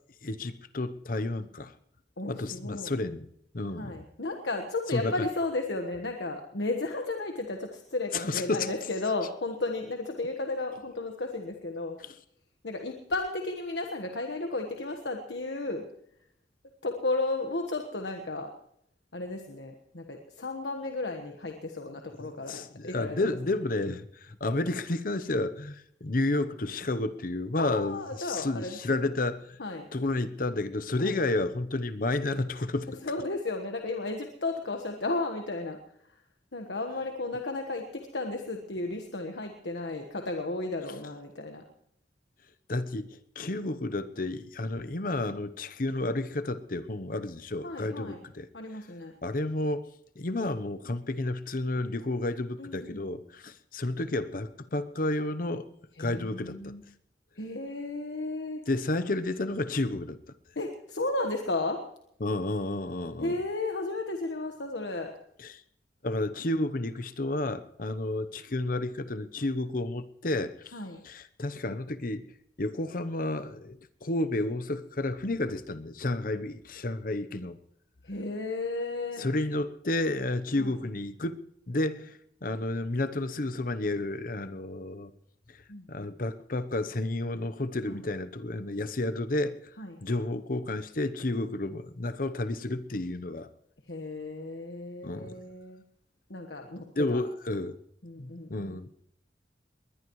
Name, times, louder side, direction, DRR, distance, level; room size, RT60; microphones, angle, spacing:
voice 1, 0.2-1.7 2.3-3.3 3.5-4.0 4.9-5.1 8.1-8.7 22.2-29.6 29.9-33.0 42.7-48.5 49.2-49.9 50.2-55.7 56.0-56.8 58.7-60.2 62.2-63.4 65.4-65.6 66.0-70.7 71.0-72.3 72.6-77.6 79.2-81.4 81.7-85.1 85.5-85.6 85.9-89.6 90.0-93.5 95.0-95.4 97.0-97.8 98.2-98.9, left 2 dB, 50° left, 12 dB, 0.9 m, -31 dB
voice 2, 2.2-2.9 3.8-12.0 12.6-15.8 16.8-18.5 19.1-22.6 22.8-23.4 27.6-29.1 29.6-29.9 31.0-31.2 33.0-35.8 36.0-36.2 36.5-41.6 47.6-48.2 48.5-49.1 52.6-53.2 55.9-56.8 57.4-58.6 60.5-61.8 63.2-65.1 70.7-71.0 78.0-79.3 80.6-80.7 85.7-86.1 87.9-88.0 89.8-90.0 93.9-95.8 96.3-97.2 98.0-98.8, left 2 dB, 80° left, 3 dB, 1.4 m, -34 dB
21.0 x 20.5 x 3.2 m, 0.72 s
head